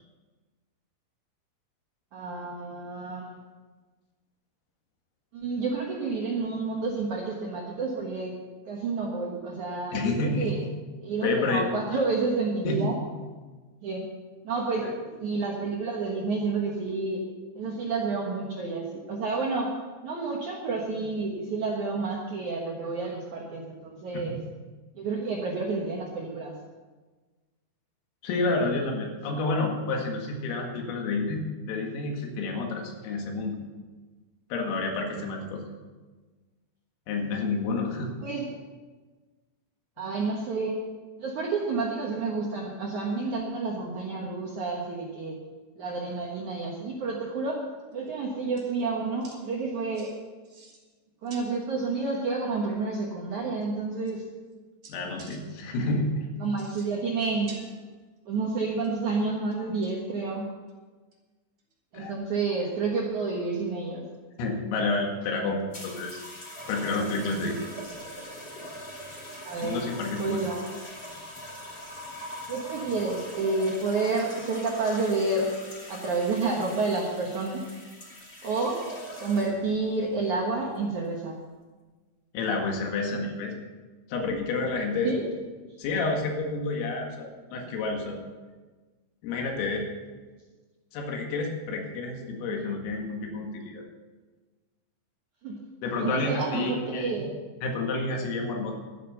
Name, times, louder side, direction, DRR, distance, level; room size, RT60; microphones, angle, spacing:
voice 1, 2.1-3.3 5.3-8.3 8.7-10.6 11.0-13.0 13.8-14.1 14.4-17.2 17.5-19.7 20.0-24.4 25.0-26.5 38.2-38.5 40.0-40.9 41.2-45.4 45.8-47.6 47.9-50.1 51.2-54.3 56.4-57.6 58.3-60.5 61.9-64.1 67.3-67.5 69.4-69.8 70.1-70.7 72.5-75.5 75.9-77.7 78.4-78.8 79.2-81.4 85.0-85.3 95.4-95.6 96.0-97.3, right 3 dB, 75° right, -2 dB, 1.7 m, -30 dB
voice 2, 9.9-10.5 11.2-11.6 12.6-12.9 14.8-14.9 28.2-33.6 34.5-35.6 37.1-38.1 54.9-56.2 61.9-62.1 64.4-66.2 66.7-67.6 69.6-70.4 82.3-83.5 84.1-85.3 85.8-88.2 89.2-89.9 90.9-93.8 95.8-97.1 97.6-98.7, left 3 dB, 90° left, 1 dB, 4.6 m, -29 dB
fixing a metal plate, 47.8-48.1 48.6-48.8 49.2-49.4 49.9-50.1 50.4-50.9 51.3-51.7 53.0-53.1 53.6-53.7 54.1-54.5 54.8-55.4 56.4-57.2 57.5-58.2 58.5-59.0 59.5-60.1 60.7-60.8 61.1-61.2 61.6-61.7 62.0-62.1 64.1-64.2, right 3 dB, 40° right, 3.7 m, -50 dB
sound 1, 65.7-79.7 80.6-80.9, equal, 25° left, 3.5 m, -42 dB
12.5 x 11.0 x 6.9 m, 1.3 s
omnidirectional pair, 5.7 m